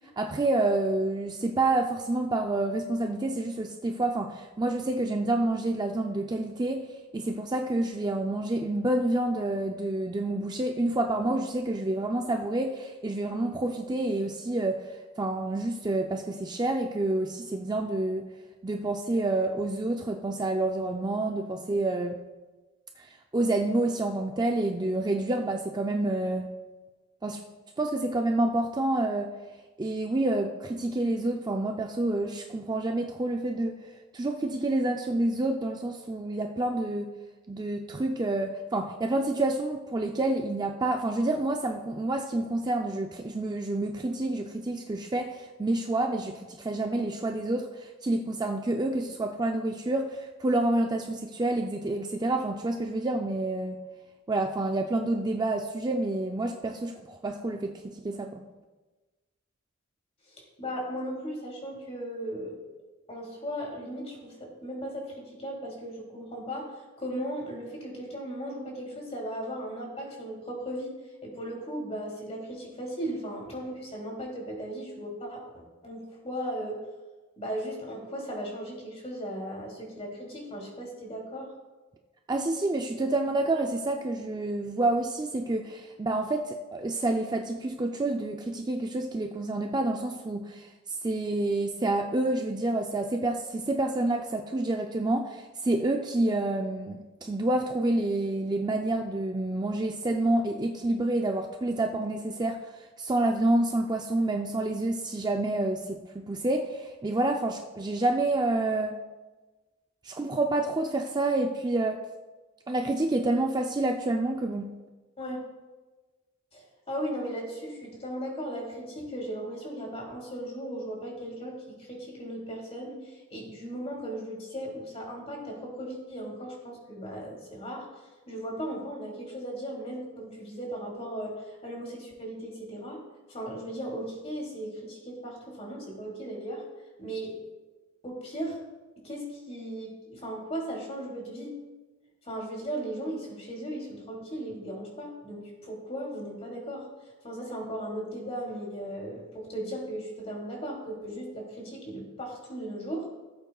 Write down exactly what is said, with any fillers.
Après, heu, c'est pas forcément par, heu, responsabilité, c'est juste aussi des fois enfin, moi je sais que j'aime bien manger de la viande de qualité et c'est pour ça que je vais, heu, manger une bonne viande, heu, de de mon boucher une fois par mois où je sais que je vais vraiment savourer et je vais vraiment profiter et aussi, heu, enfin juste, heu, parce que c'est cher et que aussi c'est bien de de penser, heu, aux autres, de penser à l'environnement, de penser, heu, aux animaux aussi en tant que tels et de réduire, bah, c'est quand même, heu Enfin, je je pense que c'est quand même important, heu et oui, heu, critiquer les autres, enfin moi perso, heu, je comprends jamais trop le fait de toujours critiquer les actions des autres dans le sens où il y a plein de de trucs, heu, enfin, il y a plein de situations pour lesquelles il n'y a pas enfin, je veux dire, moi ça me con moi ce qui me concerne, je cri je me je me critique, je critique ce que je fais, mes choix, mais je critiquerai jamais les choix des autres qui les concernent que eux, que ce soit pour la nourriture, pour leur orientation sexuelle et cét et cetera. Enfin, tu vois ce que je veux dire? Mais, heu, voilà, enfin, il y a plein d'autres débats à ce sujet, mais moi, je perso, je comprends pas trop le fait de critiquer ça, quoi. Bah, moi non plus, sachant que en soi, limite, je trouve ça, même pas ça de critiquable parce que je comprends pas comment le fait que quelqu'un mange ou pas quelque chose, ça va avoir un impact sur notre propre vie. Et pour le coup, bah, c'est de la critique facile. Enfin, tant que ça n'impacte pas ta vie, je vois pas en quoi, euh, bah, juste en quoi ça va changer quelque chose à, à ceux qui la critiquent. Enfin, je sais pas si t'es d'accord. Ah si, si, mais je suis totalement d'accord et c'est ça que je vois aussi, c'est que, bah, en fait, ça les fatigue plus qu'autre chose de critiquer quelque chose qui les concerne pas, dans le sens où c'est c'est à eux, je veux dire, c'est à ces pers c'est ces personnes-là que ça touche directement. C'est eux qui, hem, qui doivent trouver les les manières de manger sainement et équilibré, d'avoir tous les apports nécessaires, sans la viande, sans le poisson, même sans les œufs si jamais, heu, c'est plus poussé. Mais voilà, enfin, je j'ai jamais, heu, je comprends pas trop de faire ça et puis, heu la critique est tellement facile actuellement que bon. Ouais. Ah oui, non, mais là-dessus, je suis totalement d'accord. La critique, j'ai l'impression qu'il n'y a pas un seul jour où je vois pas quelqu'un qui critique une autre personne. Et du moment, comme je le disais, où ça impacte ta propre vie, et encore, je pense que bah, c'est rare, je vois pas en quoi on a quelque chose à dire, même comme tu disais par rapport euh, à l'homosexualité, et cetera. Enfin, je veux dire, ok, c'est critiqué de partout. Enfin, non, c'est pas ok d'ailleurs. Mais au pire, qu'est-ce qui... Enfin, en quoi ça change votre vie? Enfin, je veux dire, les gens, ils sont chez eux, ils sont tranquilles, ils vous dérangent pas. Donc, pourquoi vous n'êtes pas d'accord? Enfin, ça, c'est encore un autre débat, mais euh, pour te dire que je suis totalement d'accord, que juste la critique est de partout de nos jours.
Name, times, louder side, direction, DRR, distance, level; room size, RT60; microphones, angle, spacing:
voice 1, 0.2-6.9 7.1-14.9 15.2-18.3 18.6-22.2 23.0-26.5 27.2-27.4 27.8-29.3 29.8-33.8 34.1-37.1 37.5-53.8 54.3-58.4 82.3-90.7 91.0-102.6 103.0-108.9 110.0-112.0 112.7-114.7, right 2 dB, 20° right, 3 dB, 0.4 m, -28 dB
voice 2, 60.3-62.6 63.1-66.7 67.0-70.9 71.2-76.8 77.4-81.5 115.2-115.4 116.5-127.9 128.3-133.0 133.3-136.6 137.0-137.3 138.0-138.6 139.0-141.5 142.3-146.9 147.2-153.1, right 1 dB, 30° left, -2 dB, 2.9 m, -37 dB
16.5 x 8.2 x 2.3 m, 1.2 s
head